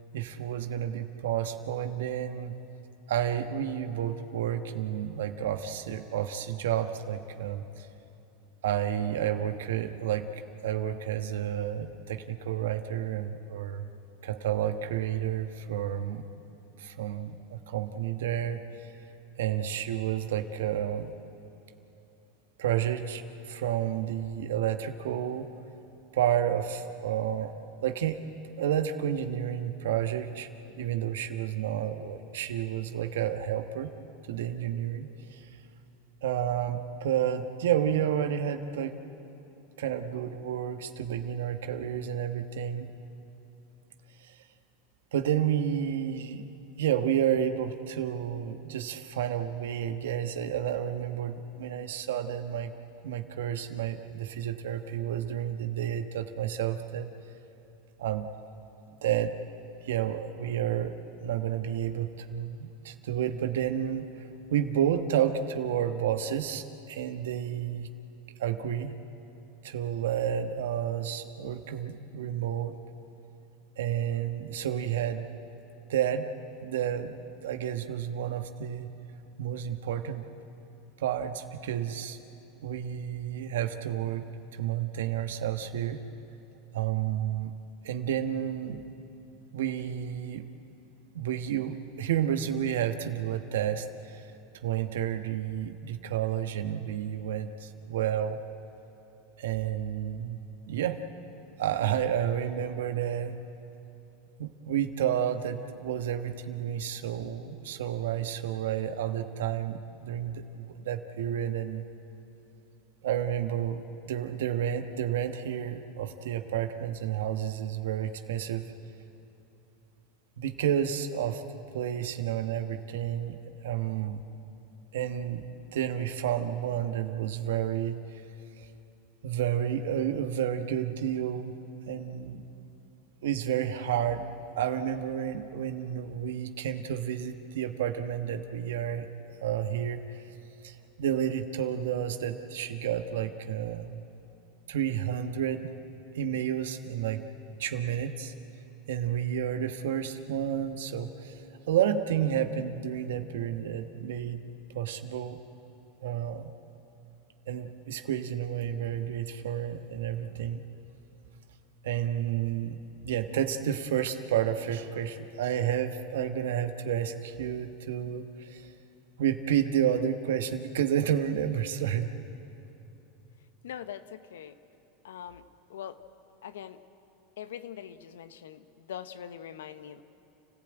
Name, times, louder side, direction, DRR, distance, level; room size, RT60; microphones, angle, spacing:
voice 1, 0.1-2.6 3.1-7.9 8.6-13.9 14.2-16.3 16.8-18.9 19.4-21.1 22.6-25.5 26.1-27.5 27.8-28.2 28.6-30.5 30.7-33.9 34.3-35.5 36.2-38.9 39.8-42.9 44.2-44.3 45.1-46.4 46.8-52.7 53.0-57.1 58.0-58.3 58.9-59.3 59.8-60.9 61.2-67.9 68.4-68.9 69.6-72.7 73.8-75.2 75.9-76.3 76.6-78.9 79.4-80.2 81.0-82.2 82.6-86.0 86.7-87.6 87.8-88.9 89.5-90.4 91.1-94.2 94.6-98.4 99.4-100.4 100.7-101.0 101.6-103.4 104.4-111.8 113.0-113.8 114.0-118.7 120.4-121.4 121.7-124.2 124.9-125.4 125.7-128.2 128.6-128.7 129.2-131.5 131.9-132.4 133.2-134.2 134.6-139.1 139.4-140.2 140.6-144.0 144.7-145.7 146.1-147.2 147.6-148.3 148.9-154.4 154.7-155.4 156.0-156.5 157.5-160.6 161.8-162.8 163.0-168.7 169.2-172.1, right 10 dB, 80° right, 7 dB, 1.3 m, -30 dB
voice 2, 173.6-174.5 175.0-175.4 175.7-176.0 176.4-176.8 177.4-180.0, left 9 dB, 85° left, 12 dB, 0.9 m, -42 dB
29.5 x 15.5 x 9.0 m, 2.9 s
hypercardioid pair, 95°, 0 cm